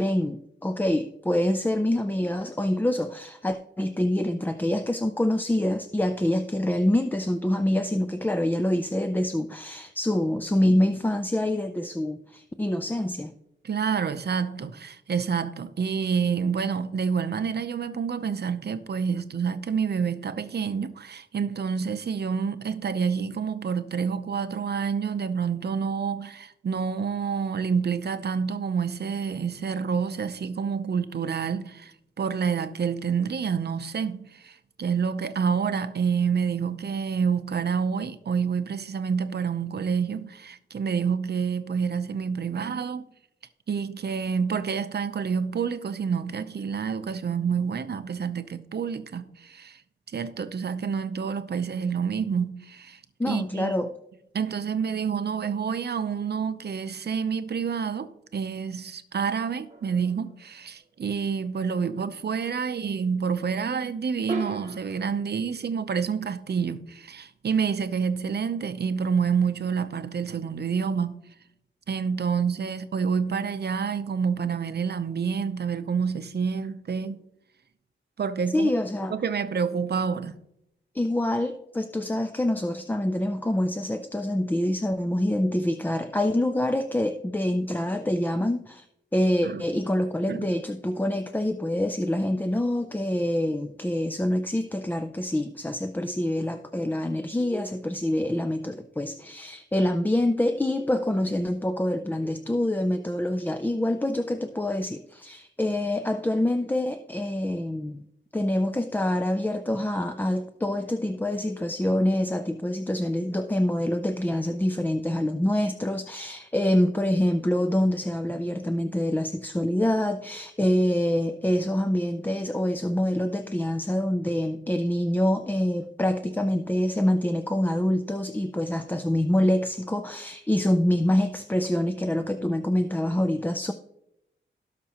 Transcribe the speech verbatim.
ven, ok, pueden ser mis amigas o incluso a distinguir entre aquellas que son conocidas y aquellas que realmente son tus amigas, sino que claro, ella lo dice desde su, su, su misma infancia y desde su inocencia. Claro, exacto, exacto. Y bueno, de igual manera yo me pongo a pensar que pues tú sabes que mi bebé está pequeño, entonces si yo m- estaría aquí como por tres o cuatro años, de pronto no, no le implica tanto como ese, ese roce así como cultural por la edad que él tendría, no sé. ¿Qué es lo que ahora eh, me dijo que buscara hoy? Hoy voy precisamente para un colegio que me dijo que pues era semi privado y que, porque ella estaba en colegios públicos, sino que aquí la educación es muy buena, a pesar de que es pública, ¿cierto? Tú sabes que no en todos los países es lo mismo. No, Y claro, entonces me dijo, no, ves hoy a uno que es semi privado, es árabe, me dijo, y pues lo vi por fuera y por fuera es divino, se ve grandísimo, parece un castillo. Y me dice que es excelente y promueve mucho la parte del segundo idioma. Entonces, hoy voy para allá y como para ver el ambiente, a ver cómo se siente, porque es como sí, o lo sea, que me preocupa ahora. igual, pues tú sabes que nosotros también tenemos como ese sexto sentido y sabemos identificar. Hay lugares que de entrada te llaman eh, eh, y con los cuales de hecho tú conectas y puede decir la gente, no, que, que eso no existe. Claro que sí, o sea, se percibe la, eh, la energía, se percibe la meto- pues, el ambiente y pues conociendo un poco del plan de estudio, de metodología. Igual, pues yo qué te puedo decir. Eh, actualmente eh, tenemos que estar abiertos a, a todo este tipo de situaciones, a tipo de situaciones do- en modelos de crianza diferentes a los nuestros. Em, por ejemplo, donde se habla abiertamente de la sexualidad, eh, esos ambientes o esos modelos de crianza donde el niño eh, prácticamente se mantiene con adultos y pues hasta su mismo léxico y sus mismas expresiones, que era lo que tú me comentabas ahorita,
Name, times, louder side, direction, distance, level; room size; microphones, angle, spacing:
voice 1, 0.0-13.3 53.2-54.0 78.5-79.2 80.9-88.9 89.1-108.0 108.3-133.7, left 1 dB, 10° left, 0.4 m, -26 dB
voice 2, 13.6-43.0 43.7-49.8 50.1-53.0 53.3-53.7 54.3-71.2 71.9-77.2 78.2-78.7 79.1-80.3 89.4-89.6 90.3-90.5, right 6 dB, 55° right, 0.6 m, -28 dB
sound 1, 59.7-60.3 64.3-65.2, right 3 dB, 35° right, 1.1 m, -36 dB
18.0 x 6.0 x 2.9 m
wide cardioid pair, 165°, 20 cm